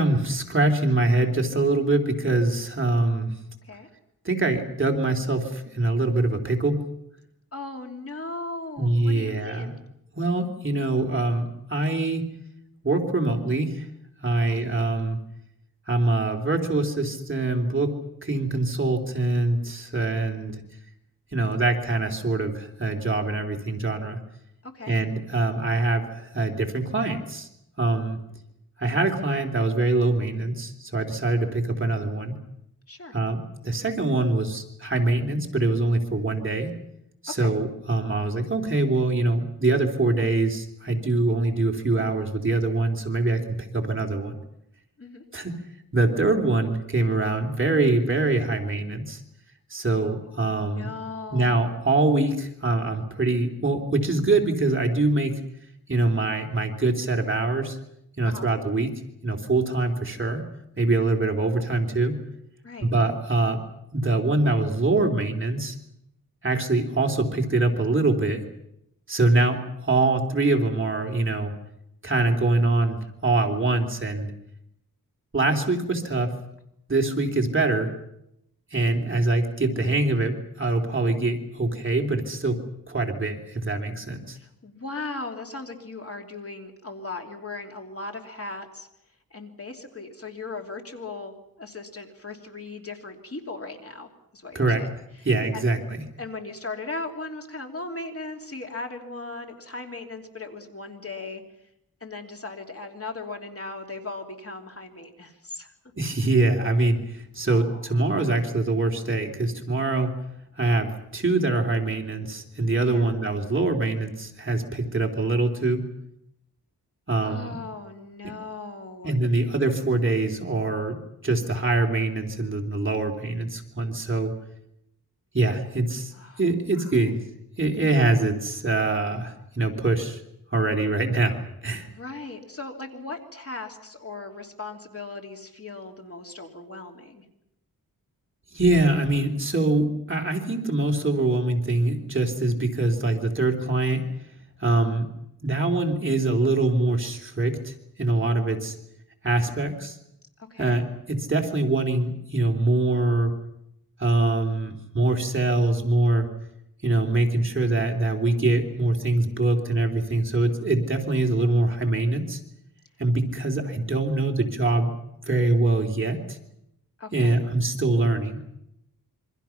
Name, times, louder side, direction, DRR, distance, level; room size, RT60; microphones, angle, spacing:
voice 1, 0.0-3.3 4.2-6.7 8.8-9.7 10.1-12.2 12.8-13.8 14.2-15.2 15.9-17.9 18.2-20.6 21.3-24.2 24.9-27.5 27.8-28.2 28.8-32.4 33.1-36.7 37.2-44.3 45.3-45.5 45.9-49.2 49.7-50.9 51.3-55.4 55.9-57.8 58.2-58.9 59.2-60.4 60.8-62.2 62.8-63.6 63.9-65.7 66.4-68.4 69.1-71.5 72.0-74.3 75.3-76.3 76.9-77.9 78.7-82.6 82.9-84.4 94.5-94.8 95.2-96.0 106.0-110.2 110.6-115.9 117.1-117.5 119.0-121.0 121.2-124.3 125.3-126.1 126.4-127.1 127.6-130.2 130.5-131.9 138.5-144.0 144.6-145.1 145.4-148.7 149.2-150.0 150.6-150.8 151.1-153.3 154.0-156.3 156.8-162.4 163.0-164.9 165.3-166.4 167.1-168.4, right 2 dB, 35° right, 2 dB, 3.0 m, -24 dB
voice 2, 7.5-9.8 14.3-14.6 24.6-24.9 32.9-33.1 37.4-37.5 45.0-45.2 50.0-51.7 58.2-58.5 62.6-62.9 84.4-88.9 89.3-94.9 95.2-95.6 96.2-101.4 102.0-105.7 107.5-108.3 112.9-113.1 117.2-119.4 126.1-126.4 126.8-126.9 131.7-137.2 144.7-145.0 150.5-150.8 167.0-167.4, left 3 dB, 40° left, 3 dB, 3.0 m, -38 dB
27.5 x 24.5 x 5.8 m, 0.80 s
wide cardioid pair, 100°, 37 cm